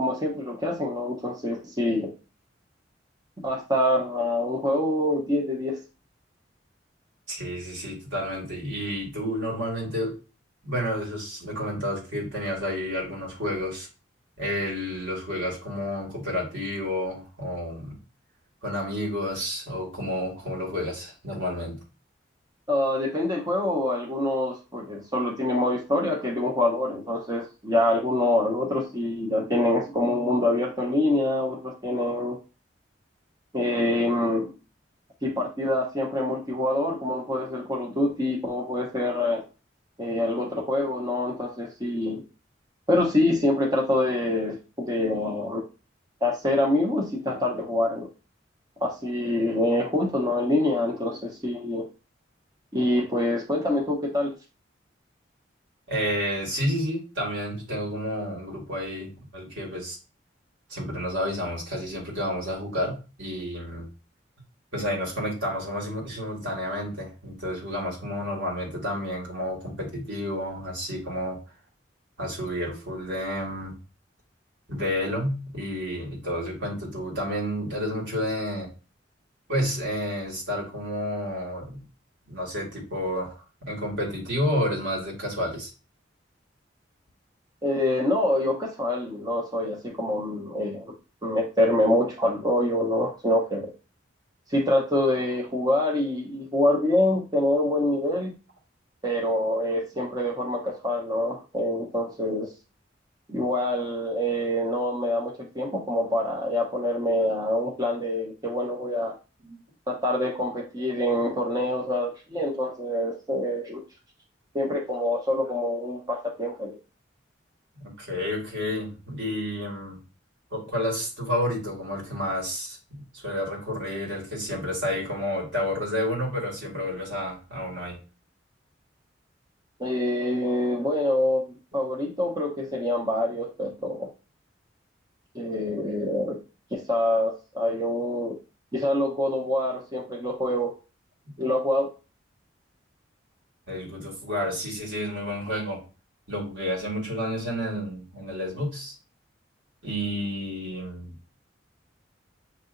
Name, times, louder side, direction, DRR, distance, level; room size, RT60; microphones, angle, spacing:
voice 1, 0.0-2.1 3.4-5.8 22.7-32.4 33.5-34.5 35.2-39.4 40.0-42.2 42.9-45.6 46.2-48.1 48.8-51.9 52.7-54.3 87.6-90.9 91.2-93.7 94.5-98.3 99.0-102.5 103.3-109.1 109.9-113.8 114.5-116.7 129.8-131.4 131.7-134.1 135.3-136.4 136.7-138.3 138.7-140.7 141.4-141.9, left 1 dB, 20° right, 0 dB, 0.8 m, -25 dB
voice 2, 7.3-10.2 10.6-13.9 14.4-18.0 18.6-21.8 55.9-60.0 60.7-63.9 64.7-71.4 72.2-73.8 74.7-78.7 79.5-81.8 82.3-85.7 109.4-109.6 117.7-120.0 120.5-128.0 143.7-145.8 146.3-148.9 149.8-151.1, equal, 85° right, -2 dB, 1.9 m, -30 dB
6.8 x 2.8 x 2.5 m, 0.32 s
head